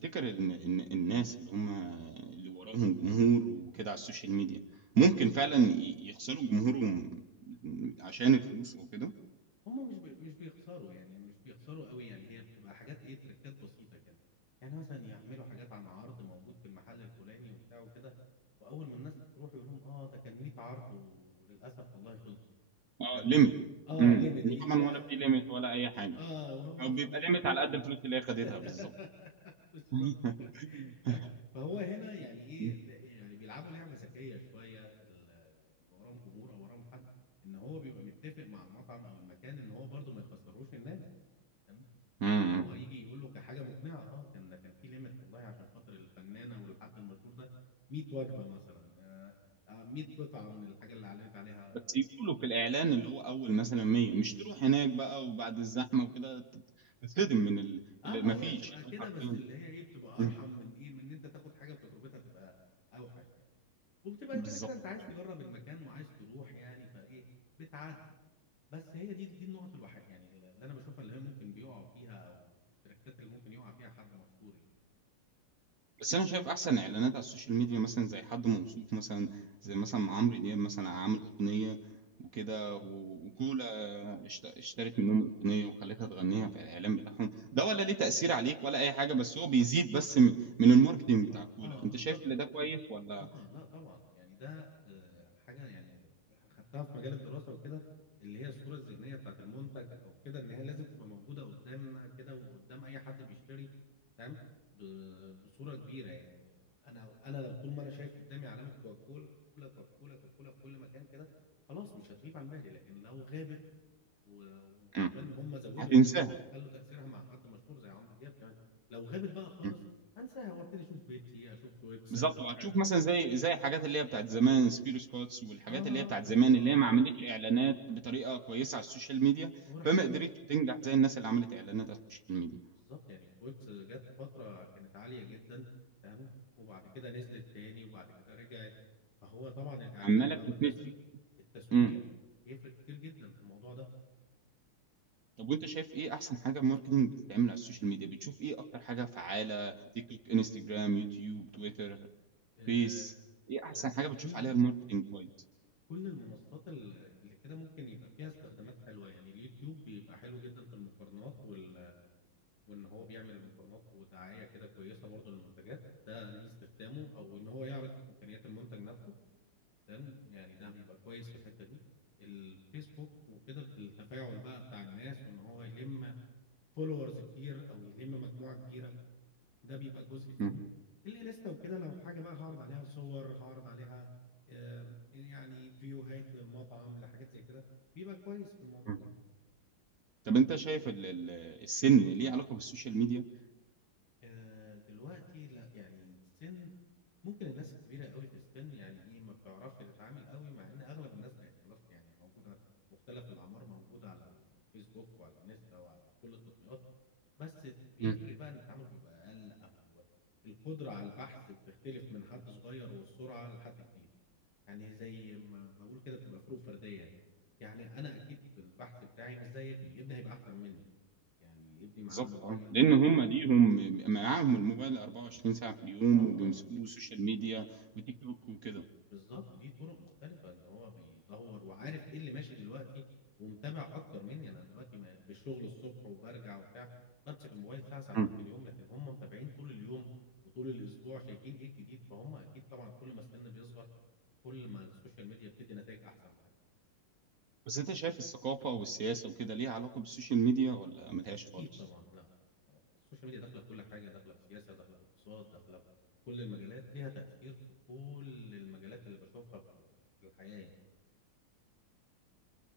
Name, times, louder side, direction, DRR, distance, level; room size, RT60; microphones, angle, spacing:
voice 1, 0.0-4.6 4.9-7.1 7.5-9.1 23.0-23.5 24.0-26.2 26.8-28.6 29.9-31.2 32.6-32.7 42.2-42.6 51.9-56.6 57.0-57.8 58.1-58.6 59.2-59.4 60.2-60.3 64.3-64.7 76.0-81.8 82.3-93.3 114.9-115.1 115.8-116.4 122.1-129.5 129.8-132.5 140.0-140.7 141.7-141.9 145.4-149.7 150.1-152.0 152.7-153.1 153.5-155.3 180.4-180.5 188.9-189.0 190.2-193.2 208.0-208.2 222.1-227.8 228.2-228.8 238.1-238.3 247.7-251.5, right 6 dB, 50° right, 7 dB, 1.1 m, -31 dB
voice 2, 9.7-14.2 14.6-18.1 18.6-22.4 23.1-23.3 23.9-25.0 26.1-27.3 28.4-30.1 30.4-31.2 31.5-35.6 35.9-37.0 37.4-41.0 41.7-41.8 42.5-47.5 47.9-49.3 49.7-51.9 57.1-57.3 58.0-62.5 62.9-63.4 64.0-67.2 67.6-68.0 68.7-72.5 72.8-74.6 82.7-82.9 91.3-92.2 93.2-97.8 98.2-103.7 104.2-104.4 104.7-111.3 111.7-113.6 114.2-116.1 116.5-118.5 118.9-119.8 120.2-122.3 122.6-122.7 125.7-127.0 129.6-130.0 132.7-135.6 136.0-136.3 136.6-138.7 139.2-140.9 141.5-142.0 142.5-143.9 152.6-153.1 153.7-153.9 154.2-154.6 155.9-161.9 162.7-165.8 166.0-166.5 166.8-169.0 169.9-171.8 172.2-176.1 176.7-178.9 179.6-180.6 181.0-184.1 184.5-187.6 187.9-189.1 194.2-196.7 197.2-202.5 203.1-206.8 207.4-210.0 210.4-214.1 214.7-217.1 217.6-218.9 219.2-220.8 221.4-222.8 226.1-226.6 229.1-233.0 233.4-236.9 237.3-240.1 240.5-243.9 244.4-246.5 251.6-252.3 252.7-254.8 255.2-255.8 256.3-257.5 257.9-259.9 260.2-260.7, left 3 dB, 85° left, 0 dB, 3.4 m, -46 dB
28.5 x 28.0 x 4.4 m, 1.0 s
omnidirectional pair, 2.4 m